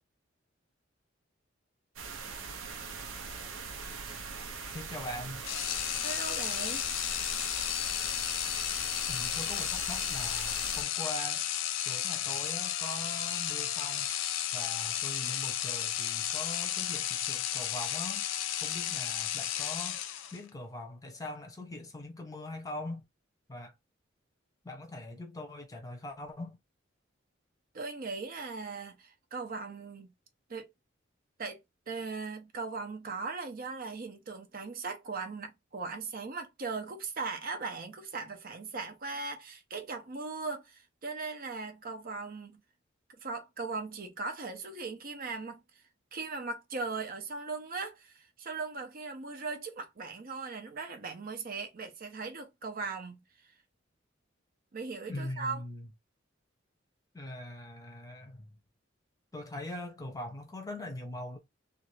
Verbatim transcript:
Xin chào bạn. Hello bạn. Ừ, tôi có một thắc mắc là hôm qua chỗ nhà tôi á, có mưa xong và tôi nhìn lên bầu trời thì có xuất hiện hiện tượng cầu vồng á. Không biết là bạn có biết cầu vồng tại sao lại xuất hiện sau những cơn mưa hay không? Và bạn có thể giúp tôi trả lời không? Tôi nghĩ là cầu vồng tại, tại, tại cầu vồng có là do là hiện tượng tán sát của ánh của ánh sáng mặt trời khúc xạ á bạn, khúc xạ và phản xạ qua cái giọt mưa, cho nên là cầu vồng Phо- cầu vồng chỉ có thể xuất hiện khi mà mặt khi mà mặt trời ở sau lưng á, sau lưng vào khi là mưa rơi trước mặt bạn thôi, là lúc đó là bạn mới sẽ bạn sẽ thấy được cầu vồng. Bạn hiểu ý tôi không? Ừm, là tôi thấy ờ, cầu vồng nó có rất là nhiều màu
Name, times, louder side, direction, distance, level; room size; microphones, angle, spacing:
sound 1, 2.0-10.8, right 4 dB, 85° right, 0.7 m, -41 dB
voice 1, 4.7-5.4 9.1-11.4 11.8-14.1 14.5-18.3 18.6-20.0 20.3-23.1 23.5-23.7 24.6-26.6 55.1-55.9 57.1-58.5 59.3-61.4, left 1 dB, 20° left, 0.7 m, -42 dB
sound 2, 5.4-20.5, left 11 dB, 70° left, 0.4 m, -33 dB
voice 2, 6.0-6.9 27.7-30.1 30.5-30.7 31.4-42.6 43.2-45.6 46.1-53.2 54.7-55.6, right 4 dB, 45° right, 0.6 m, -39 dB
2.6 x 2.4 x 3.1 m
head